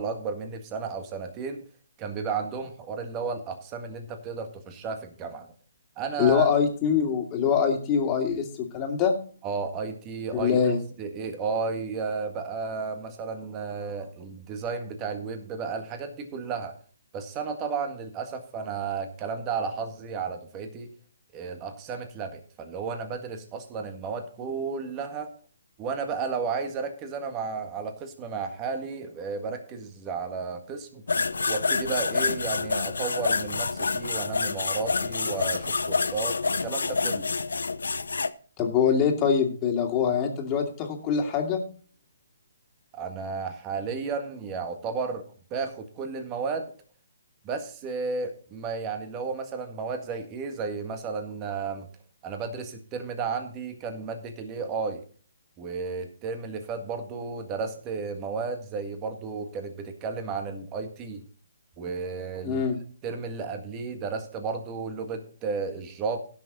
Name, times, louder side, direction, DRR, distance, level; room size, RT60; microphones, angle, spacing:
voice 1, 0.0-1.6 2.0-5.5 6.0-6.5 9.4-10.6 11.0-16.8 17.1-20.9 21.3-25.3 25.8-31.0 31.5-37.3 42.9-45.2 45.5-46.7 47.4-51.9 52.2-55.0 55.6-61.2 61.8-62.6 63.0-66.2, right 5 dB, 20° right, 6 dB, 1.8 m, -33 dB
voice 2, 6.2-9.2 10.3-10.8 38.6-41.6 62.4-62.8, left 7 dB, 20° left, 2 dB, 2.5 m, -24 dB
sound 1, 31.1-38.3, left 4 dB, 90° left, 0.8 m, -27 dB
16.5 x 6.6 x 4.2 m, 0.42 s
hypercardioid pair, 155°, 0 cm